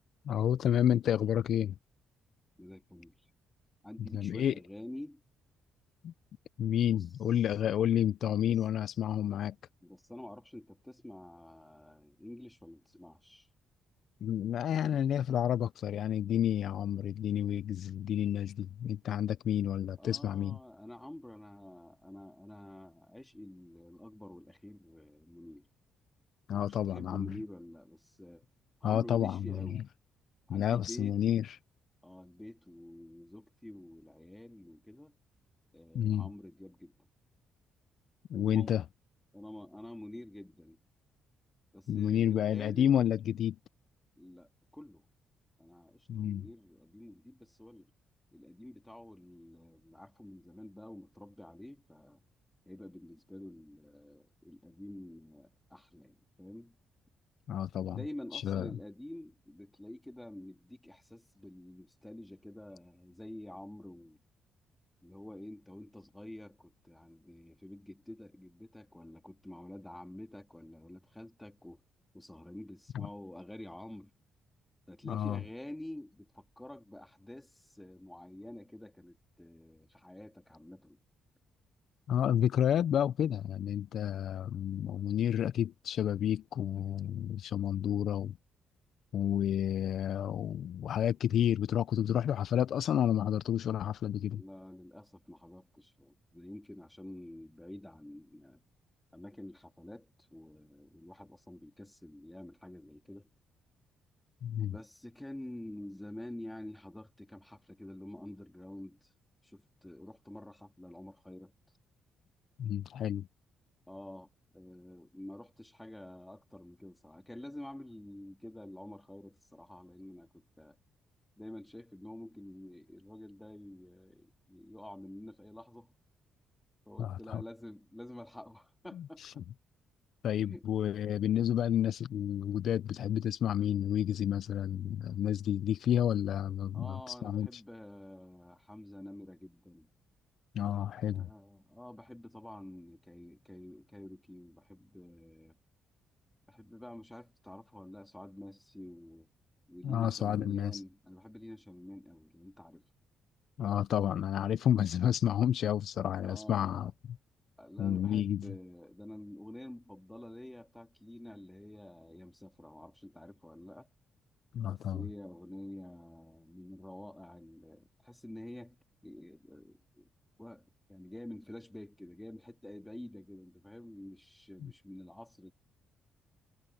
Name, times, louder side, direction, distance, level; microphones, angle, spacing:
voice 1, 0.3-1.7 4.0-4.5 6.0-6.1 6.6-9.6 14.2-20.6 26.5-27.3 28.8-29.8 30.5-31.6 35.9-36.3 38.3-38.8 41.9-43.6 46.1-46.5 57.5-58.0 58.3-58.7 72.9-73.1 75.0-75.4 82.1-88.3 89.1-94.4 104.4-104.7 112.6-113.3 127.0-127.4 128.9-129.3 130.2-137.6 140.5-141.3 149.8-150.8 153.6-156.9 157.8-158.5 164.5-165.1 174.6-174.7, left 10 dB, 70° left, 0.5 m, -30 dB
voice 2, 2.6-3.1 3.8-5.2 6.9-7.0 8.5-8.6 9.8-13.5 20.0-25.7 26.5-28.4 28.8-29.8 30.5-31.2 32.0-35.1 35.7-37.0 38.4-38.8 39.3-40.8 41.7-43.0 44.2-45.0 45.6-47.9 48.3-52.2 52.7-56.8 57.9-64.2 65.0-71.8 72.1-74.1 74.9-81.0 94.3-98.6 99.1-103.3 104.7-109.1 109.4-111.5 113.9-120.8 121.4-125.9 126.9-129.4 130.3-130.7 136.7-139.9 141.1-145.5 146.5-149.3 149.7-152.8 156.2-156.9 157.6-163.9 164.6-170.1 170.4-175.5, left 1 dB, 10° left, 2.7 m, -48 dB
cardioid pair, 90°, 0 cm